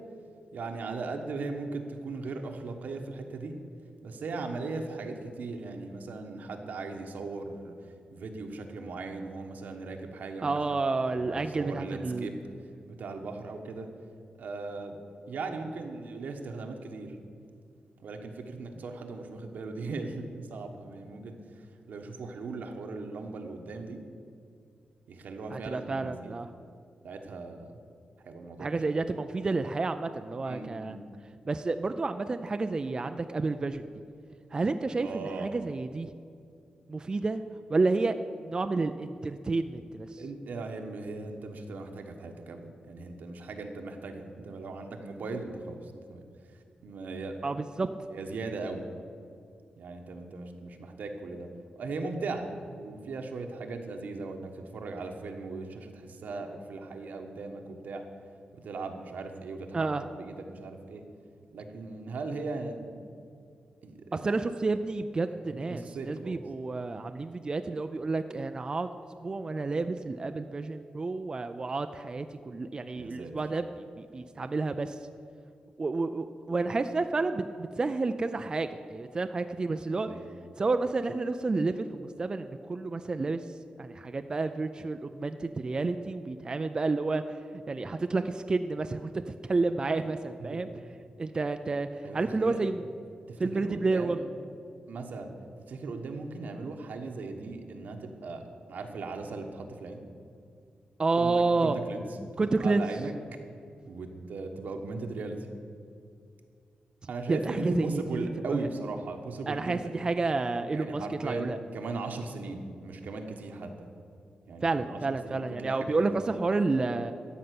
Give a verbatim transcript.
يعني على قد ما هي ممكن تكون غير أخلاقية في الحتة دي، بس هي عملية في حاجات كتير. يعني مثلا حد عايز يصور فيديو بشكل معين وهو مثلا راكب حاجة مثلا، اه أو الانجل بيصور بتاعت ال... اللاندسكيب بتاع البحر أو كده. آه يعني ممكن ليها استخدامات كتير، ولكن فكرة إنك تصور حد ومش واخد باله دي هي اللي صعبة. يعني ممكن لو يشوفوا حلول لحوار اللمبة اللي قدام دي يخلوها هتبقى فعلا فعلا مفيدة، اه ساعتها هيبقى الموضوع حاجه زي دي هتبقى مفيده للحياه عامه اللي هو ك مم. بس برضو عامه حاجه زي عندك ابل فيجن، هل انت شايف ان حاجه اه زي دي مفيده ولا هي نوع من الانترتينمنت بس؟ انت يعني هي انت مش هتبقى محتاجها في حياتك ابدا. يعني انت مش حاجه انت محتاجها. انت لو عندك موبايل انت خلاص انت تمام. ما هي اه بالظبط. هي زياده قوي. يعني انت انت مش مش محتاج كل ده. آه، هي ممتعه وفيها شويه حاجات لذيذه، وانك تتفرج على فيلم والشاشه تحسها في الحقيقه قدامك وبتاع، بتلعب مش عارف ايه وتتحرك اه بايدك مش عارف ايه. لكن هل هي اصل انا شفت يا ابني بجد ناس ناس نسيت بيبقوا خالص؟ آه، عاملين فيديوهات اللي هو بيقول لك انا هقعد اسبوع وانا لابس الابل فيجن برو واقعد حياتي كل يعني يا الاسبوع ده ساتر. بي- بي- بيستعملها بس و- و- و- وانا حاسس انها فعلا بت- بتسهل كذا حاجه، يعني بتسهل حاجات كتير. بس اللي هو مم. تصور مثلا ان احنا نوصل لليفل في المستقبل ان كله مثلا لابس يعني حاجات بقى فيرتشوال اوجمانتد رياليتي، وبيتعامل بقى اللي هو يعني حاطط لك سكن مثلا وانت بتتكلم معاه مثلا، فاهم؟ انت انت عارف اللي هو زي فيلم تفتكر ريدي بلاير قدام واحد. مثلا، تفتكر قدام ممكن يعملوا حاجه زي دي انها تبقى عارف العدسه اللي بتتحط في العين، كونتاكت كونتاكت اه لينس كونتاكت تحطها على لينس عينك وتبقى اوجمانتد رياليتي؟ انا بجد شايف حاجه ان زي دي بوسيبل قوي تبقى، بصراحه، بوسيبل انا حاسس جدا. دي حاجه ايلون يعني ماسك يطلع يقولها حرفيا كمان عشر سنين، مش كمان كتير حتى، يعني كمان فعلا عشر فعلا سنين فعلا. يعني هو تلاقي حاجه بيقول لك زي اصلا دي. حوار ال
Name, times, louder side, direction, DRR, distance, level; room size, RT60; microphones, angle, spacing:
voice 1, 0.5-3.6 4.0-7.7 8.1-10.8 11.2-12.3 12.9-13.9 14.4-15.0 15.3-17.2 18.0-24.0 25.1-26.4 27.0-27.8 28.2-28.8 30.4-31.0 35.0-35.5 40.2-46.2 46.8-47.3 48.1-48.9 49.8-51.5 51.7-58.0 58.6-61.0 61.5-63.0 63.8-64.3 65.5-66.4 72.9-73.3 80.0-80.5 90.4-90.7 92.0-92.6 93.3-94.2 94.9-95.3 95.7-98.4 98.7-100.0 101.1-101.3 101.6-102.1 102.6-103.1 103.8-105.4 107.1-109.8 110.7-113.9 114.5-115.0 115.2-116.3, right 3 dB, 80° right, 4 dB, 1.3 m, -38 dB
voice 2, 10.4-12.3 25.5-26.5 28.6-31.0 31.4-33.8 34.5-36.1 36.9-37.4 37.7-38.2 38.4-40.2 47.4-47.9 59.7-60.0 64.1-68.9 69.2-75.0 75.8-80.1 80.6-83.5 83.8-90.7 91.2-92.9 93.4-94.2 101.0-101.8 102.4-102.8 107.0-108.7 109.5-111.6 114.6-117.1, right 3 dB, 30° right, 8 dB, 0.4 m, -30 dB
13.0 x 5.6 x 9.4 m, 2.3 s
wide cardioid pair, 125°, 3 cm